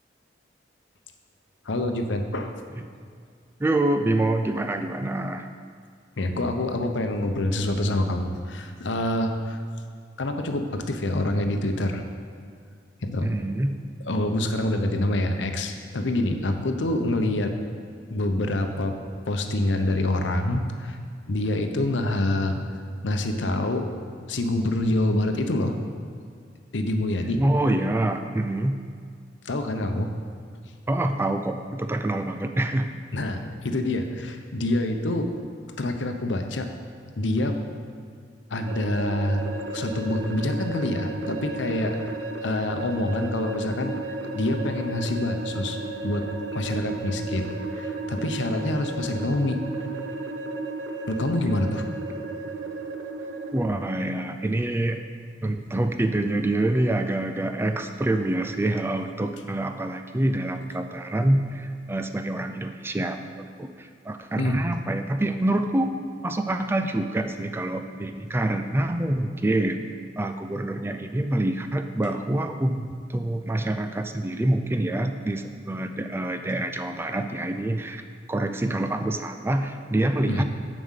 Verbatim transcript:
Halo Juven, Yo, Bimo, gimana gimana? ya kok aku aku pengen ngobrolin sesuatu sama kamu. Eh, kan aku cukup aktif ya orangnya di Twitter. Itu, Hmm, oh, walaupun sekarang udah ganti nama ya X. Tapi gini, aku tuh ngeliat beberapa postingan dari orang, dia itu nggak ngasih tahu si Gubernur Jawa Barat itu loh, Deddy Mulyadi. Oh ya, hmm. Tahu kan kamu? Oh, ah, tahu kok, itu terkenal banget. Nah, itu dia. Dia itu terakhir aku baca, dia ada suatu kebijakan kali ya, tapi kayak eh, omongan kalau misalkan dia pengen ngasih bansos buat masyarakat miskin, tapi syaratnya harus pasang gaumi. Menurut kamu gimana tuh? Wah ya, ini untuk idenya dia ini agak-agak ekstrim ya sih, eh, untuk eh, apalagi dalam tataran eh, sebagai orang Indonesia menurutku. Eh, Karena apa Hmm, ya? Tapi menurutku masuk akal juga sih kalau ini karena mungkin eh, gubernurnya ini melihat bahwa untuk masyarakat sendiri mungkin ya di eh, da- eh, daerah Jawa Barat ya ini koreksi kalau aku salah, dia melihat hmm,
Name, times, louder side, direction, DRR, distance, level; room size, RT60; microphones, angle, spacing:
voice 1, 1.7-2.5 6.2-9.6 10.2-12.0 13.0-13.3 14.0-17.5 18.1-19.0 19.2-21.0 21.3-22.6 23.0-23.9 24.3-25.8 26.7-27.4 29.4-30.1 33.1-35.3 35.8-36.7 37.2-37.6 38.5-39.4 39.7-42.2 42.4-43.9 44.3-46.3 46.5-49.6 51.1-51.8 64.4-64.6 80.3-80.4, left 1 dB, 80° left, 6 dB, 0.8 m, -26 dB
voice 2, 3.6-5.5 13.2-13.7 27.2-28.8 30.9-32.9 51.5-51.7 53.5-55.0 55.4-65.9 66.2-69.8 70.2-78.0 78.3-80.4, right 1 dB, 15° right, 7 dB, 0.3 m, -26 dB
sound 1, 38.7-53.7, right 2 dB, 90° right, 0.7 m, -33 dB
7.4 x 5.1 x 7.3 m, 2.1 s
head